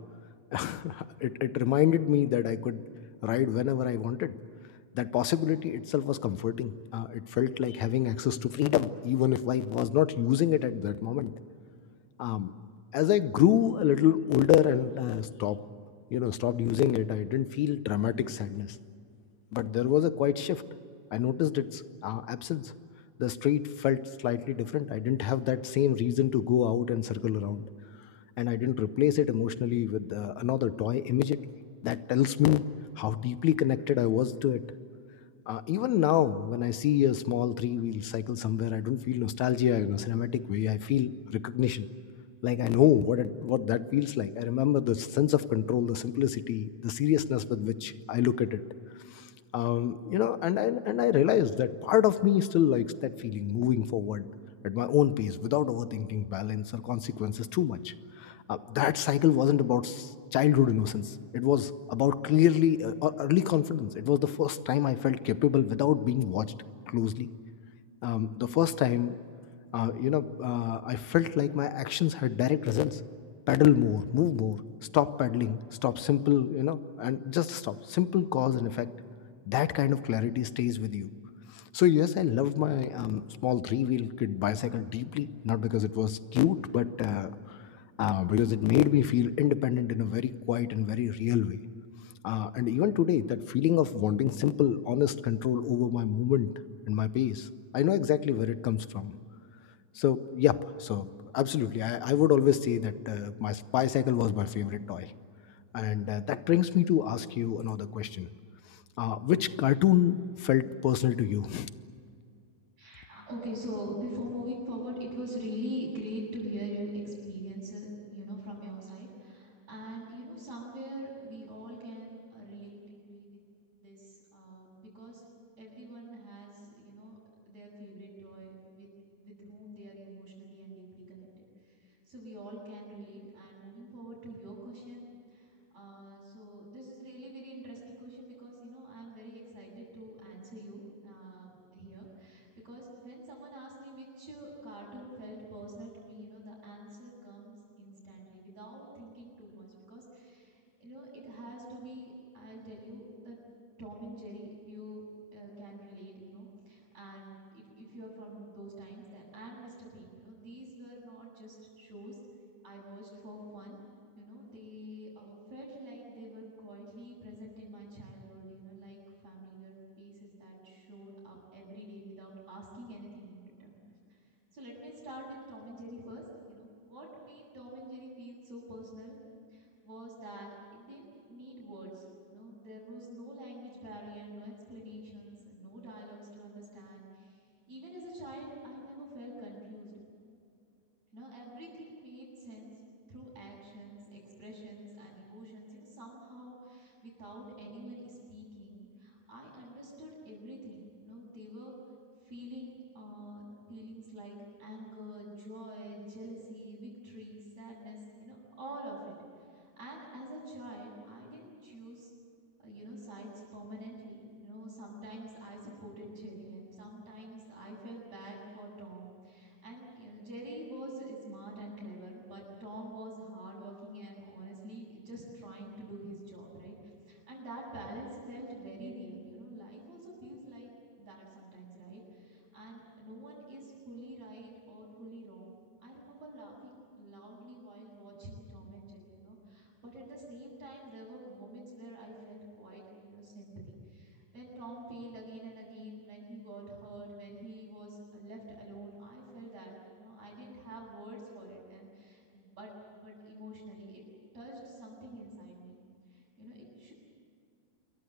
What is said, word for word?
it, it reminded me that I could ride whenever I wanted. That possibility itself was comforting. Uh, it felt like having access to freedom, even if I was not using it at that moment. Um, as I grew a little older and uh, stopped, you know, stopped using it, I didn't feel dramatic sadness, but there was a quiet shift. I noticed its uh, absence. The street felt slightly different. I didn't have that same reason to go out and circle around, and I didn't replace it emotionally with uh, another toy immediately. That tells me how deeply connected I was to it. Uh, even now, when I see a small three-wheel cycle somewhere, I don't feel nostalgia in a cinematic way. I feel recognition, like I know what it, what that feels like. I remember the sense of control, the simplicity, the seriousness with which I look at it. Um, you know, and I, and I realized that part of me still likes that feeling, moving forward at my own pace without overthinking balance or consequences too much. Uh, that cycle wasn't about s- childhood innocence. It was about clearly uh, or early confidence. It was the first time I felt capable without being watched closely. Um, the first time, uh, you know, uh, I felt like my actions had direct results. Pedal more, move more, stop pedaling, stop simple, you know, and just stop. Simple cause and effect. That kind of clarity stays with you. So yes, I loved my um, small three-wheel kit bicycle deeply, not because it was cute, but uh, uh, because it made me feel independent in a very quiet and very real way. Uh, and even today, that feeling of wanting simple, honest control over my movement and my pace, I know exactly where it comes from. So, yep, so absolutely, I, I would always say that uh, my bicycle was my favorite toy. And uh, that brings me to ask you another question. Uh, which cartoon felt personal to you? Okay, so before moving forward, it was really great to hear your experiences, you know, from your side. And, you know, somewhere we all can uh, really agree with this uh, because everyone has, you know, their favorite toy with with whom they are emotionally and deeply connected. So we all can relate. And moving forward to your question, uh, so this is really very interesting question because you know I'm very excited to answer you uh, here because when someone asks me which uh, cartoon felt personal to me, you know the answer comes instantly without thinking too much because you know it has to be. I'll tell you the Tom and Jerry. You uh, can relate, you know, and if if you're from those times, then and Mister Bean. You know these were not just shows I watched for fun, you know they uh, felt like they were quietly present in my childhood, you know like familiar faces that showed up every day without asking anything in return. So let me start with Tom and Jerry first. You know what made Tom and Jerry feel so personal was that it didn't need words. You know there was no language barrier, no explanations, no dialogues to understand. Even as a child, I never felt confused. You know everything made sense through actions, expressions, and emotions. You know somehow, without anyone speaking, I understood everything. You know they were feeling uh feelings like anger, joy, jealousy, victory, sadness, you know all of it. And as a child, I didn't choose uh, you know sides permanently. You know sometimes I supported Jerry and sometimes I felt bad for Tom. And you know, Jerry was smart and clever, but Tom was hardworking and honestly just trying to do his job, right? And that balance felt very real. You know, life also feels like that sometimes, right? And no one is fully right or fully wrong. I remember laughing loudly while watching Tom and Jerry, you know, but at the same time, there were moments where I felt quite, you know, sympathy when Tom failed again and again, when he got hurt, when he was uh, left alone. I felt that, you know, I didn't have words for it then, but but emotionally, it touched something inside me. You know, it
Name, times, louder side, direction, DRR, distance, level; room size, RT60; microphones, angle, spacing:
voice 1, 0.5-2.8 3.2-4.4 4.9-11.3 12.2-12.5 12.9-15.6 16.1-18.8 19.5-20.6 21.1-22.7 23.2-27.6 28.4-31.4 31.8-32.6 33.0-34.6 35.5-41.9 42.4-48.6 49.1-49.3 49.5-54.3 54.6-66.5 66.9-67.3 68.0-69.2 69.7-73.0 73.5-74.6 74.9-78.9 79.5-81.1 81.5-87.6 88.0-91.6 92.2-96.5 96.9-97.5 97.7-99.1 100.0-101.1 101.3-105.1 105.7-108.3 109.0-111.7, left 12 dB, 75° left, 14 dB, 2.1 m, -27 dB
voice 2, 112.8-123.4 123.8-125.2 125.6-127.2 127.5-128.9 129.2-131.3 131.6-153.4 153.8-155.0 155.3-162.2 162.6-163.8 164.2-173.8 174.1-174.2 174.5-179.2 179.5-182.1 182.3-189.9 191.1-192.7 193.1-201.7 202.2-203.4 203.7-209.1 209.5-212.1 212.6-226.8 227.1-235.6 235.8-254.0 254.3-255.8 256.1-256.9, right 1 dB, 60° right, -9 dB, 8.2 m, -45 dB
27.5 x 22.5 x 8.0 m, 2.4 s
omnidirectional pair, 3.4 m